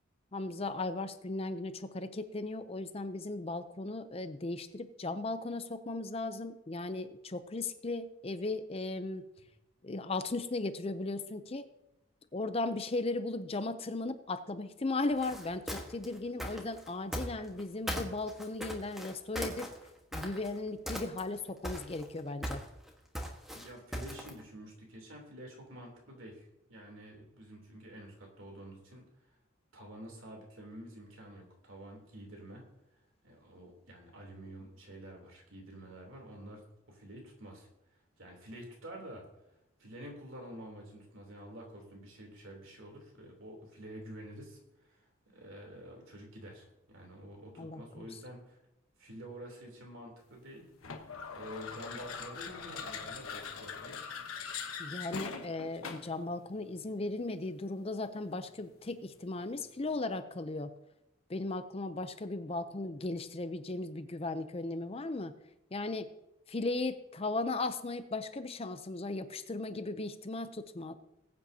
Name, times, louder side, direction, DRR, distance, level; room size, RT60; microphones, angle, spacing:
voice 1, 0.3-9.2 9.8-11.7 12.3-19.7 20.1-22.6 47.6-48.1 54.8-60.7 61.3-65.3 65.7-66.1 66.5-70.9, left 2 dB, 30° left, 10 dB, 0.6 m, -37 dB
sound 1, 15.1-17.6 17.9-20.6 20.9-21.4 21.6-24.4, equal, ahead, 1.4 m, -39 dB
voice 2, 23.5-29.0 29.7-32.6 33.2-37.7 38.2-39.2 39.8-44.6 44.8-45.0 45.3-48.6 49.0-50.7 51.3-54.0, right 1 dB, 70° right, 0 dB, 3.3 m, -49 dB
sound 2, 50.8-56.2, left 5 dB, 85° left, 1.2 m, -42 dB
20.0 x 8.7 x 2.8 m, 0.91 s
head